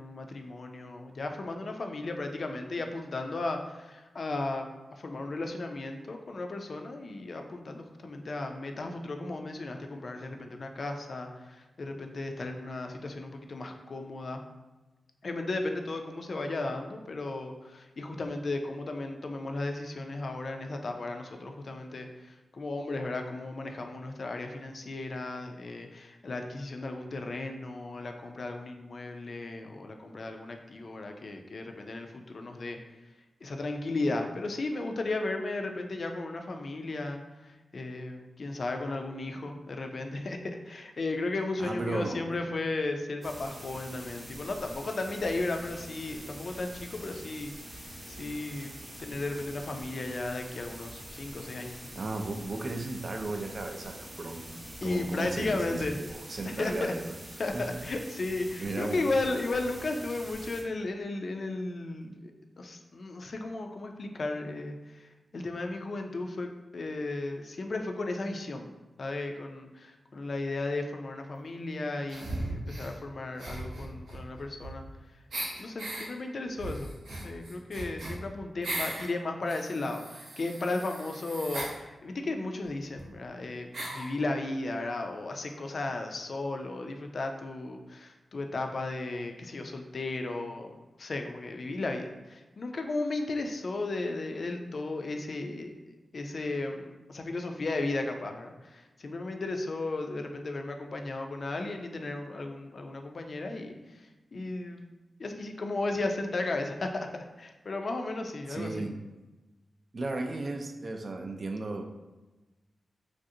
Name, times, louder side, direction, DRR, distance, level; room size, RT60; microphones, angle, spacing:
voice 1, 0.0-14.4 15.2-32.8 33.4-47.5 48.1-48.7 49.0-51.9 54.8-56.0 56.6-56.9 57.4-68.7 69.0-74.8 75.6-76.9 77.2-104.8 105.2-107.1 107.4-108.9, left 2 dB, 55° left, 4 dB, 0.3 m, -35 dB
voice 2, 41.6-42.3 51.9-54.5 54.8-57.0 57.5-57.7 58.6-59.1 108.5-109.0 109.9-111.8, right 2 dB, 50° right, 4 dB, 0.3 m, -35 dB
sound 1, 43.2-60.6, right 1 dB, 20° right, 0.7 m, -45 dB
sound 2, 72.1-72.9 73.4-75.0 75.3-76.1 76.6-79.1 79.5-81.7 82.6-82.7 82.9-83.0 83.7-84.1, right 1 dB, 85° right, 0.6 m, -38 dB
3.2 x 2.5 x 2.7 m, 1.1 s
wide cardioid pair, 105°, 0 cm